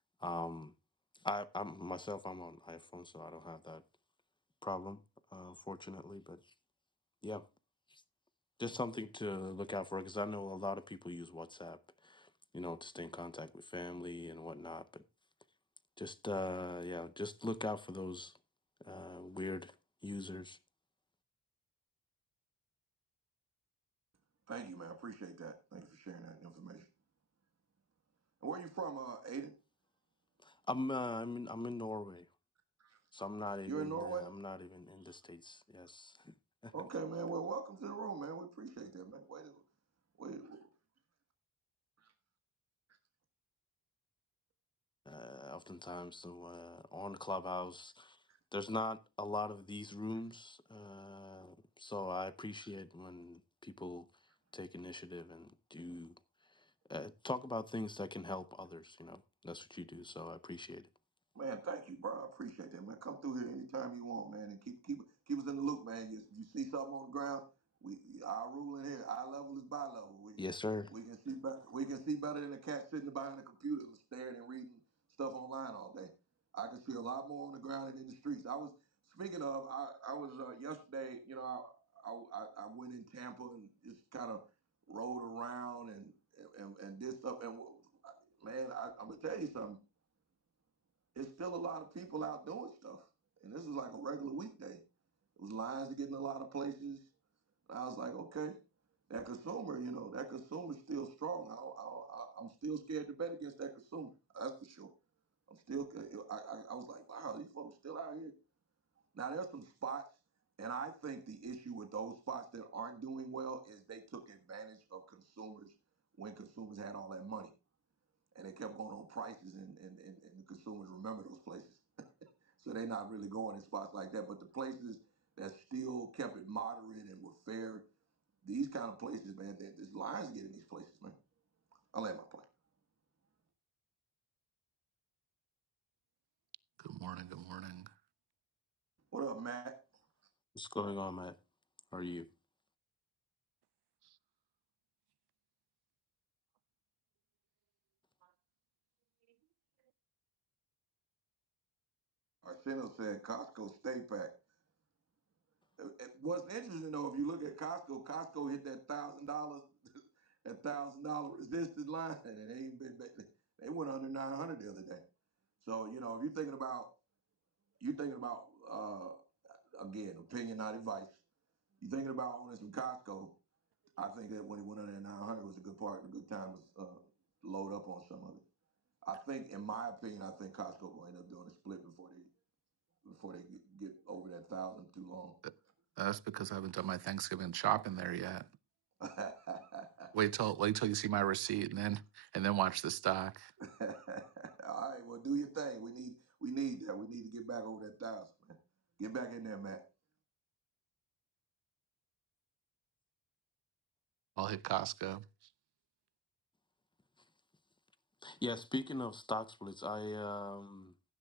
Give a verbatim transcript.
Um, I, I'm myself. I'm on iPhone, so I don't have that problem, uh, fortunately. But yeah, just something to look out for because I know a lot of people use WhatsApp, you know, to stay in contact with family and whatnot. But just uh, yeah, just look out for those uh, weird users. Thank you, man. I appreciate that. Thank you for sharing that information. And where are you from, uh, Aiden? I'm uh, I'm in, I'm in Norway, so I'm not You're in even Norway? uh, I'm not even in the States. Yes. Okay, man. Well, welcome to the room, man. We appreciate that, man. Wait, wait. Uh, oftentimes, so uh, on Clubhouse, there's not a lot of these rooms, uh, so I appreciate when people take initiative and do uh, talk about things that can help others. You know, that's what you do, so I appreciate it. Man, thank you, bro. I appreciate that, man. Come through here anytime you want, man, and keep keep keep us in the loop, man. You, you see something on the ground, we our rule in here, eye level is by level. We Yes, sir. we can see better. We can see better than a cat sitting behind a computer and staring and reading stuff online all day. I can see a lot more on the ground and in the streets. I was speaking of. I I was uh, yesterday. You know, I, I I went in Tampa and just kind of rode around and and, and did stuff. And man, I, I'm gonna tell you something. There's still a lot of people out doing stuff. And this was like a regular weekday. It was lines to get in a lot of places. And I was like, okay, that consumer, you know, that consumer's still strong. I, I, I'm still scared to bet against that consumer. That's for sure. I'm still, I, I, I was like, wow, these folks still out here. Now, there's some spots, and I think the issue with those spots that aren't doing well is they took advantage of consumers when consumers had all that money. And they kept going on prices, and, and, and, and the consumers remember those places. So they're not really going in spots like that. But the places that still kept it moderate and were fair, these kind of places, man, they, there's lines to get in these places, man. I'll land my plane. Good morning. Good morning. What up, Matt? What's going on, Matt? How are you? Arsenio said Costco stay pack. What's interesting, though, if you look at Costco, Costco hit that one thousand dollars that one thousand dollars resistance line, and they ain't been, they went under nine hundred the other day. So, you know, if you're thinking about, you're thinking about, uh, again, opinion, not advice. You're thinking about owning some Costco. I think that when it went under nine hundred was a good part, a good time to uh, load up on some of it. I think, in my opinion, I think Costco will end up doing a split before they before they get, get over that thousand too long. That's because I haven't done my Thanksgiving shopping there yet. Wait till wait till you see my receipt and then and then watch the stock. All right, well, do your thing. We need we need that. We need to get back over that thousand, man. Get back in there, Matt. I'll hit Costco. Yeah, speaking of stock splits, I um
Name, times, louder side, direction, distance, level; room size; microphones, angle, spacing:
voice 1, 0.2-0.7 1.2-3.8 4.6-5.0 5.3-6.4 7.2-7.5 7.9-8.0 8.6-15.0 16.0-18.3 18.8-19.7 20.0-20.6 30.4-32.3 33.1-36.3 36.6-36.7 45.1-48.2 48.5-54.1 54.5-56.1 56.9-60.9 70.4-70.9 140.6-141.4 141.9-142.3 208.2-210.9, left 2 dB, 10° left, 0.5 m, -42 dB
voice 2, 24.5-26.9 28.4-29.5 32.8-33.0 33.7-34.3 35.1-35.2 36.7-39.6 40.2-40.6 61.3-67.4 67.8-70.4 70.9-74.8 75.2-76.1 76.5-78.7 79.2-84.4 84.9-89.8 91.1-93.1 93.4-94.8 95.4-97.0 97.7-98.6 99.1-104.9 105.5-108.3 109.1-110.1 110.6-115.7 116.2-117.5 118.3-121.8 122.6-125.0 125.4-127.8 128.4-131.1 131.9-132.4 139.1-139.8 152.4-154.3 155.8-159.6 160.4-163.2 163.6-165.0 165.6-166.9 167.8-171.1 171.8-173.3 174.0-177.0 177.4-178.4 179.0-182.2 183.0-185.3 189.0-190.1 193.6-196.1 196.4-198.3 199.0-199.8, right 5 dB, 40° right, 1.4 m, -42 dB
voice 3, 136.8-137.9 185.4-185.5 186.0-188.5 190.1-193.5 204.4-205.2, right 13 dB, 70° right, 0.5 m, -35 dB
16.5 x 11.0 x 2.3 m
wide cardioid pair, 155°, 42 cm